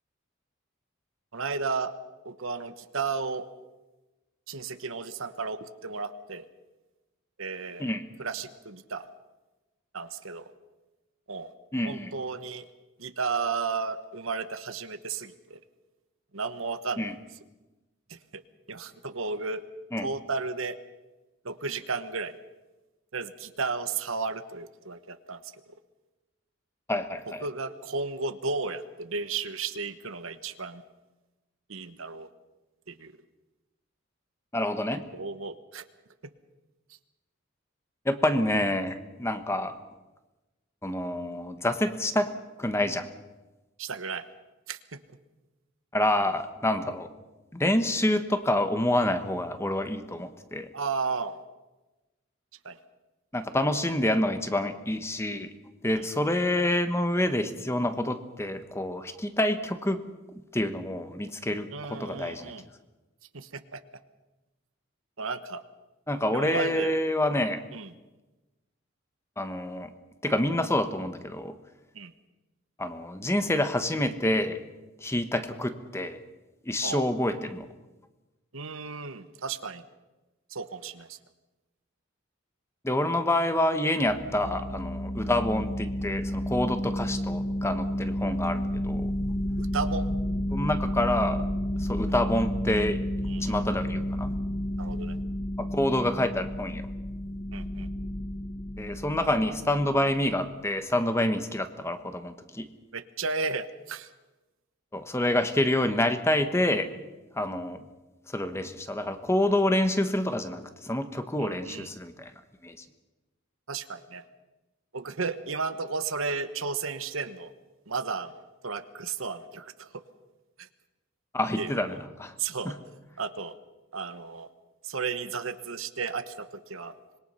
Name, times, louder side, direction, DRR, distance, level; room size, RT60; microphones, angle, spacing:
voice 1, 1.3-1.9 2.2-3.5 4.5-6.4 7.4-7.9 8.2-9.1 9.9-10.5 11.3-11.5 11.8-12.7 13.0-15.6 16.3-17.0 18.1-18.4 18.7-19.6 20.0-20.8 21.4-22.4 23.1-25.4 27.3-30.8 31.7-32.3 32.9-33.1 35.1-35.8 43.8-44.2 44.7-45.0 50.7-51.4 52.6-52.8 55.9-56.1 61.7-62.6 63.3-63.8 65.2-65.6 66.3-67.0 67.7-67.9 71.9-72.1 76.8-77.1 78.5-79.8 80.5-81.2 89.6-90.1 93.3-93.5 94.8-95.2 97.5-97.9 102.9-104.1 111.4-111.9 113.7-114.2 114.9-117.5 117.9-120.0 120.6-120.7 121.6-122.0 122.4-122.7 123.2-123.5 123.9-124.5 124.8-126.9, right 4 dB, 80° right, 11 dB, 1.2 m, -33 dB
voice 2, 11.7-12.1 17.0-17.1 19.9-20.1 26.9-27.4 34.5-35.0 38.0-39.8 40.8-42.3 42.6-43.1 45.9-47.1 47.5-50.7 53.3-55.5 55.8-60.0 60.5-62.5 66.1-67.6 69.4-69.9 70.2-71.5 72.8-74.6 75.0-76.2 76.6-77.7 82.8-89.1 90.5-91.4 91.8-93.0 93.4-94.3 95.6-96.9 98.8-102.7 104.9-107.0 107.4-107.8 108.3-112.3 112.6-112.8 121.3-122.3 122.6-122.7, left 1 dB, 15° left, 9 dB, 1.3 m, -27 dB
sound 1, 84.1-100.3, equal, 50° left, 1.3 m, -31 dB
25.5 x 21.5 x 5.6 m, 1.1 s
head